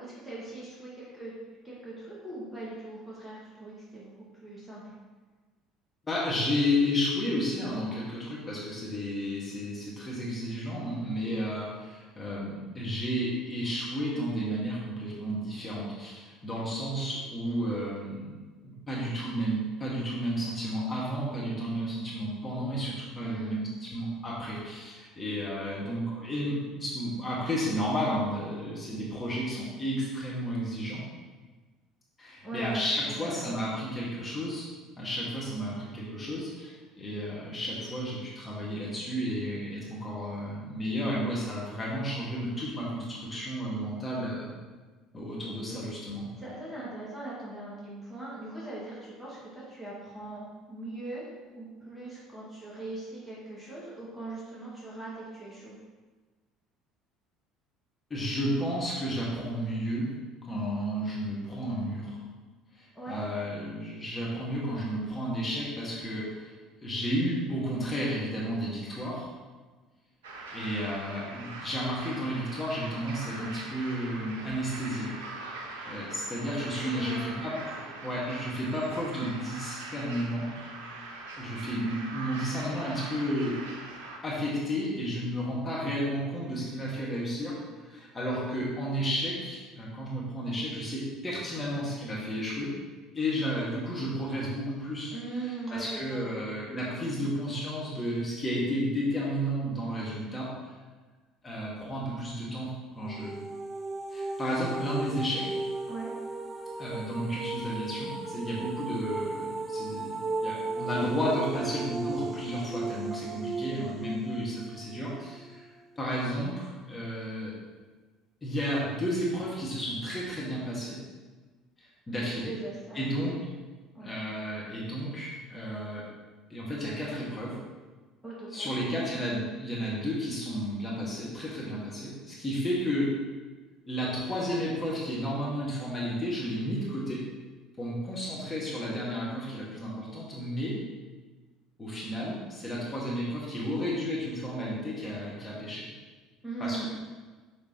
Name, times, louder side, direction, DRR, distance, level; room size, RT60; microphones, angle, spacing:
voice 1, 0.0-1.3 1.6-4.1 4.4-4.9 23.2-23.6 32.4-33.9 34.1-34.4 46.4-51.3 51.5-55.7 63.0-63.2 76.8-77.6 95.1-96.3 97.0-97.2 105.9-106.1 122.3-123.1 123.9-124.2 128.2-129.1 146.4-146.9, right 2 dB, 5° right, -7 dB, 1.9 m, -40 dB
voice 2, 6.1-18.3 18.6-31.0 32.2-34.6 35.0-44.5 45.1-46.3 58.1-60.1 60.4-62.2 62.7-66.5 66.8-69.3 70.5-75.1 75.9-80.5 81.4-83.6 84.2-92.7 93.1-95.1 95.4-100.5 101.4-103.4 104.1-105.6 106.8-115.7 116.0-117.6 118.4-121.0 122.1-122.5 122.9-123.3 124.0-126.0 126.5-127.5 128.5-133.1 133.9-137.2 137.8-140.8 141.8-145.9 146.6-146.9, equal, 20° left, -6 dB, 1.7 m, -32 dB
sound 1, 70.2-84.2, right 3 dB, 70° right, 0.7 m, -42 dB
sound 2, 103.0-115.9, right 3 dB, 30° right, 0.4 m, -36 dB
6.3 x 5.3 x 2.9 m, 1.3 s
figure-of-eight pair, 60°, 0 cm